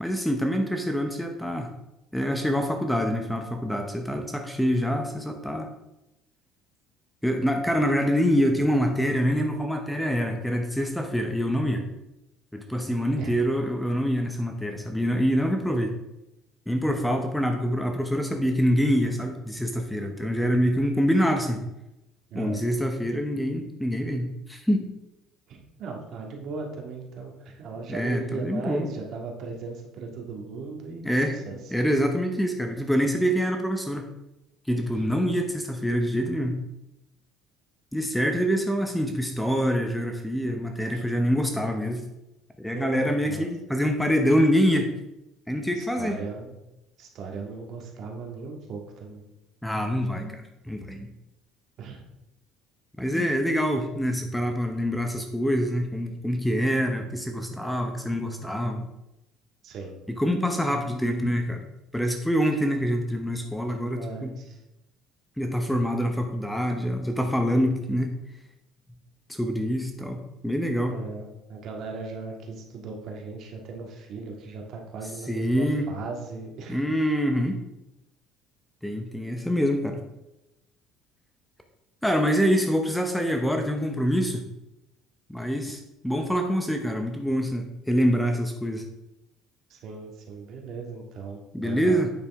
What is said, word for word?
Mas assim, também no terceiro ano você já tá. É chegar à faculdade, né? Final da faculdade. Você tá de saco cheio já, você só tá. Eu, na- cara, na verdade nem ia. Eu tinha uma matéria, eu nem lembro qual matéria era, que era de sexta-feira, e eu não ia. Eu, tipo assim, o ano inteiro eu, eu não ia nessa matéria, sabe? E não, e não reprovei. Nem por falta, por nada, porque a professora sabia que ninguém ia, sabe? De sexta-feira. Então já era meio que um combinado, assim. Bom, de Ah, sexta-feira ninguém, ninguém vem. não, tá de boa também, então. Ela já É, nem então ia de mais, já boa. dava presença para todo mundo e É, sucesso. era exatamente isso, cara. Tipo, eu nem sabia quem era a professora. Que, tipo, não ia de sexta-feira de jeito nenhum. De certo, devia ser assim, tipo, história, geografia, matéria que eu já nem gostava mesmo. Aí a galera meio que Nossa, fazia um paredão, ninguém ia. Aí não tinha o que fazer. história, história eu não gostava nem um pouco também. Ah, não vai, cara, não vai. Mas é, é legal, né, você parar pra lembrar essas coisas, né, como, como que era, o que você gostava, o que você não gostava. Sim, E como passa rápido o tempo, né, cara? Parece que foi ontem, né, que a gente terminou a escola, agora, tipo, mas já tá formado na faculdade, já, já tá falando, né, sobre isso e tal. Bem legal. é, a galera já que estudou com a gente já tendo filho, que já tá quase na mesma Sim. fase. Uhum. Tem, tem essa mesmo, cara. Cara, mas é isso, eu vou precisar sair agora, tenho um compromisso. Mas bom falar com você, cara. Muito bom isso, né? Relembrar essas coisas. Sim, sim, beleza, então. Vai Beleza? lá.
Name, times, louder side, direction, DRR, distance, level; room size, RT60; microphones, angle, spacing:
voice 1, 0.0-1.7 2.1-5.7 7.2-11.8 12.5-15.9 16.7-21.6 22.3-24.9 27.9-28.9 31.0-31.4 31.7-34.0 34.7-36.6 37.9-42.0 42.6-44.9 45.5-46.2 49.6-51.1 53.0-58.9 60.1-61.7 61.9-64.3 65.4-68.1 69.3-71.0 75.3-75.9 76.7-77.6 78.8-80.0 82.0-84.4 85.3-88.8 91.5-92.1, equal, 5° left, 4 dB, 0.8 m, -25 dB
voice 2, 22.3-22.7 25.5-31.6 34.9-35.2 40.9-41.0 42.7-43.5 45.8-46.5 47.0-49.2 51.8-52.0 59.6-60.0 63.6-64.6 70.9-76.8 89.7-92.0, right 4 dB, 55° right, 1 dB, 1.8 m, -37 dB
8.8 x 6.6 x 3.6 m, 0.91 s
cardioid pair, 125°, 0 cm